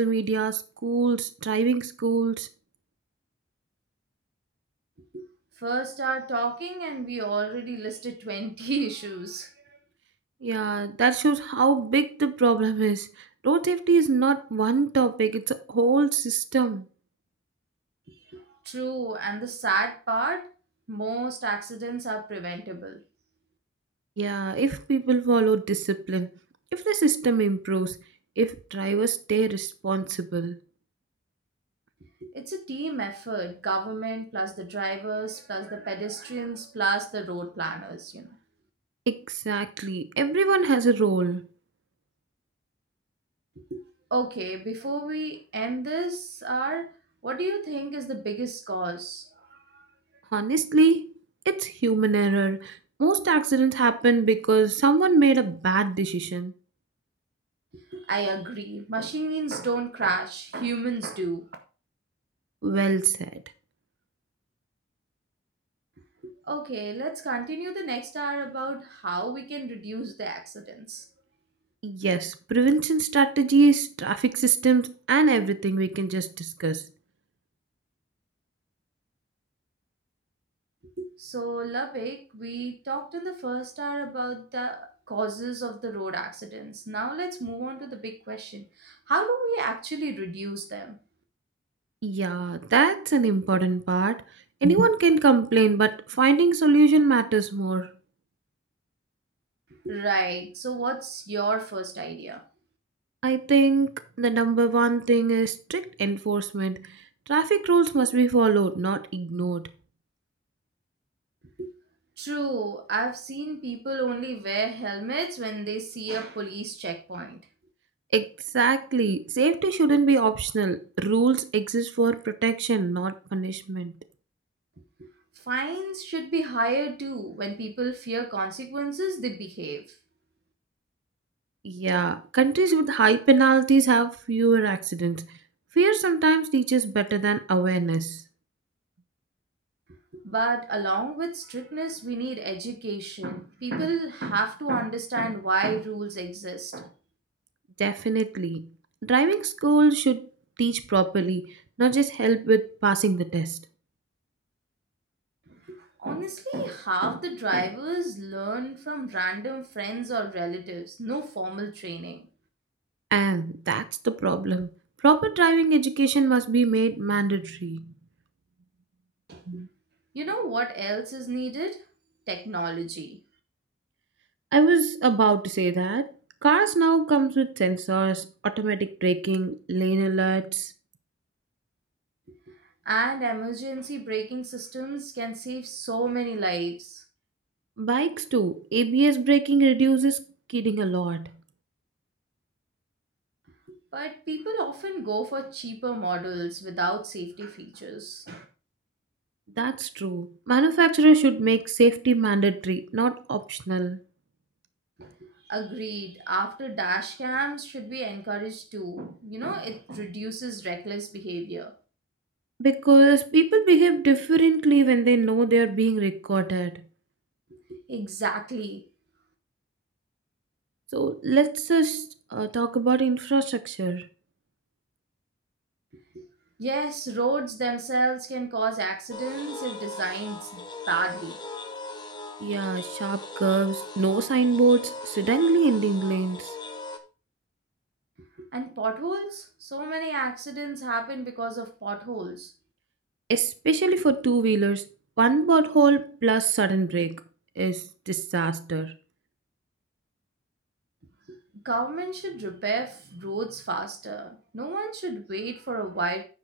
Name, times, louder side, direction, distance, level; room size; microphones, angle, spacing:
voice 1, 0.0-2.5 10.4-13.1 13.4-16.9 24.2-26.3 26.7-27.9 28.4-30.6 39.1-41.4 50.3-51.1 51.5-56.5 62.6-63.3 71.8-76.8 92.0-94.2 94.6-97.9 103.2-103.9 104.2-106.9 107.3-109.7 118.1-123.9 131.6-135.3 135.8-138.2 147.8-148.7 149.0-150.3 150.6-151.5 151.8-153.6 163.1-164.7 165.0-167.8 169.5-169.7 174.5-176.1 176.4-180.7 187.8-190.2 190.5-191.3 199.6-204.0 212.6-216.8 220.9-224.1 232.4-236.5 243.3-244.9 245.2-247.2 247.6-248.9, right 4 dB, 90° right, 0.5 m, -22 dB
voice 2, 5.6-9.5 18.3-20.5 20.9-23.0 32.2-38.3 43.7-43.8 44.1-46.9 47.2-49.8 57.9-61.4 66.2-71.0 81.0-91.0 99.8-102.4 111.6-111.7 112.2-117.4 125.0-125.1 125.4-129.8 140.1-146.9 155.7-162.3 169.3-169.6 170.1-171.8 172.3-173.2 182.9-187.0 193.7-198.4 205.0-211.7 217.7-218.8 226.1-226.2 226.6-231.4 238.4-242.5 251.3-251.4 251.6-256.2, right 3 dB, 60° right, 0.9 m, -30 dB
sound 1, 229.1-237.0, left 3 dB, 25° left, 0.9 m, -39 dB
9.6 x 5.0 x 4.5 m
head